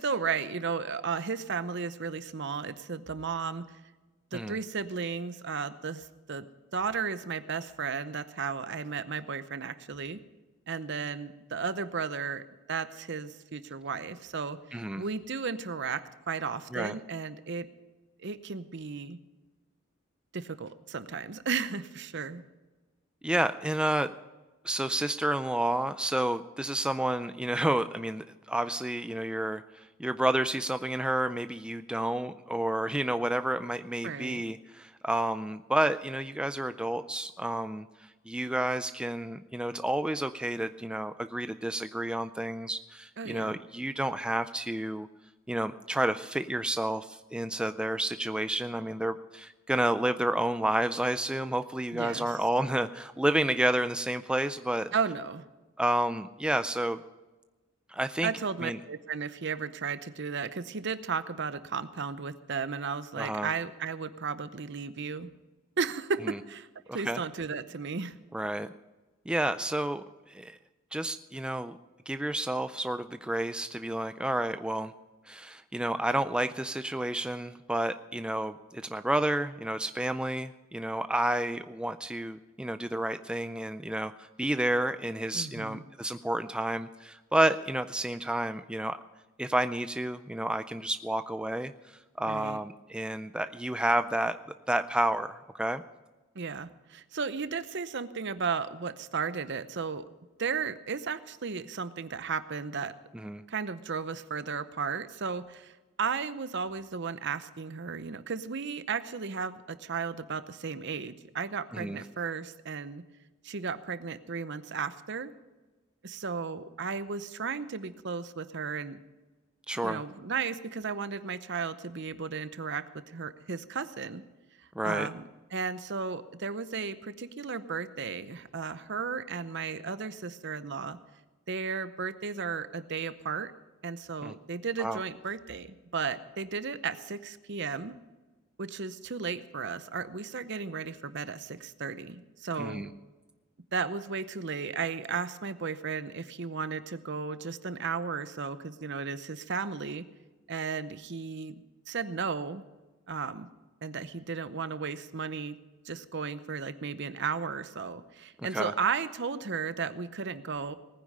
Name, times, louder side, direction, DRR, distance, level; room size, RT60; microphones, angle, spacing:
voice 1, 0.0-3.6 4.3-6.5 6.7-10.2 10.7-17.7 18.2-19.2 20.3-22.4 34.0-34.4 43.2-43.6 51.9-52.3 54.9-55.4 58.2-65.3 65.8-68.1 85.3-85.8 92.3-92.6 96.3-100.0 100.4-102.9 103.5-105.7 106.0-113.0 113.4-115.3 116.0-119.0 119.8-124.2 124.8-125.2 125.5-131.0 131.5-133.5 133.8-138.0 138.6-142.8 143.7-150.1 150.5-151.6 151.9-152.6 153.1-153.5 153.8-155.6 155.8-160.8, right 5 dB, 55° right, 13 dB, 0.8 m, -34 dB
voice 2, 14.7-15.0 16.7-16.9 23.2-24.1 24.6-45.1 45.5-54.9 55.8-57.0 57.9-58.3 58.6-58.8 63.2-63.5 66.3-66.4 66.9-67.2 68.3-68.7 69.3-70.6 70.9-71.8 72.1-74.9 75.3-89.0 89.4-91.7 92.2-95.8 103.1-103.4 111.7-112.0 119.7-120.0 124.8-125.1 134.2-134.4 134.8-135.0 142.6-142.9 158.5-158.7, right 1 dB, 5° right, 10 dB, 0.4 m, -30 dB
19.0 x 9.9 x 5.4 m, 1.2 s
head